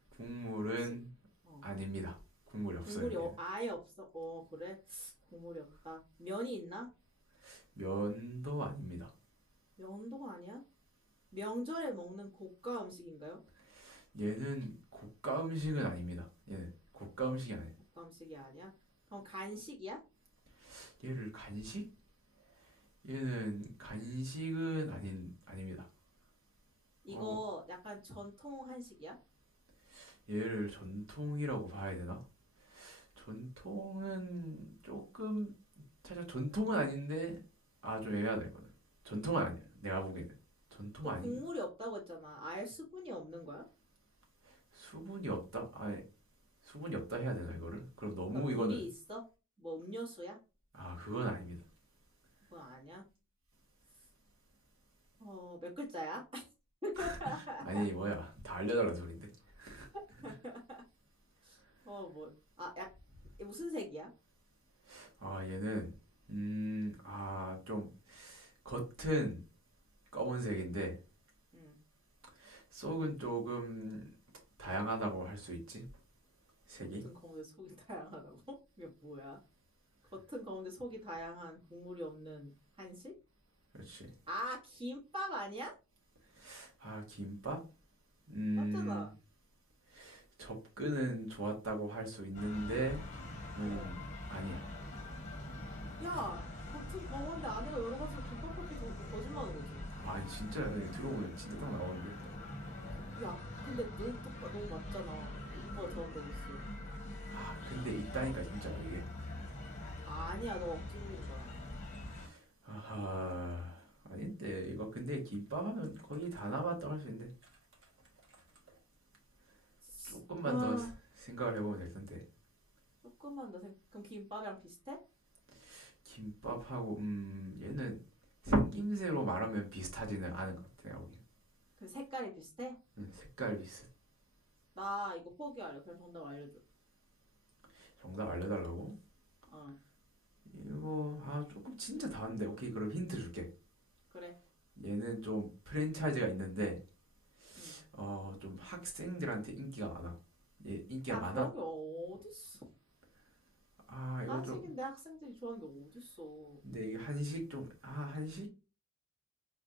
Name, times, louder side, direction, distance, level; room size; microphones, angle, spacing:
voice 1, 0.2-1.1 1.6-2.2 2.5-3.1 7.4-9.1 13.7-16.7 16.9-17.7 20.6-21.8 23.0-25.8 27.1-27.4 29.9-32.2 32.7-35.5 36.0-37.4 37.8-38.6 39.0-39.6 39.8-40.3 40.7-41.4 44.4-46.0 46.6-48.9 50.7-51.6 57.0-57.2 57.6-59.3 59.6-59.9 64.9-65.9 66.3-69.4 70.1-71.0 72.4-74.0 74.6-75.8 76.7-77.0 83.8-84.1 86.4-87.6 88.3-89.1 89.9-93.0 93.6-94.0 94.3-94.6 100.0-102.1 107.3-109.1 112.1-117.3 120.0-120.8 121.2-122.2 125.5-128.0 128.4-130.6 130.8-131.2 133.0-133.9 137.7-139.0 140.5-143.5 144.8-146.8 147.4-150.2 150.6-151.5 153.9-154.6 156.6-158.5, right 1 dB, 65° right, 1.6 m, -39 dB
voice 2, 2.8-6.9 9.8-10.6 11.3-13.4 18.0-18.7 19.1-20.0 27.0-29.2 41.0-43.6 48.3-49.2 49.6-50.4 52.5-53.0 55.2-56.5 56.8-57.8 59.9-60.8 61.4-61.6 61.8-62.3 62.6-62.9 63.4-64.1 71.5-71.8 77.0-79.4 80.1-82.5 82.8-83.1 84.3-85.7 88.6-89.1 93.6-94.0 96.0-99.8 103.1-106.6 110.0-111.5 119.8-120.2 120.4-120.9 123.2-125.0 131.8-132.7 134.8-136.5 139.5-139.8 144.1-144.3 147.6-147.8 151.1-152.6 154.3-156.6, equal, 25° right, 1.3 m, -43 dB
Vegas Arcade, 92.3-112.3, left 1 dB, 35° left, 1.0 m, -44 dB
4.3 x 3.4 x 2.6 m
head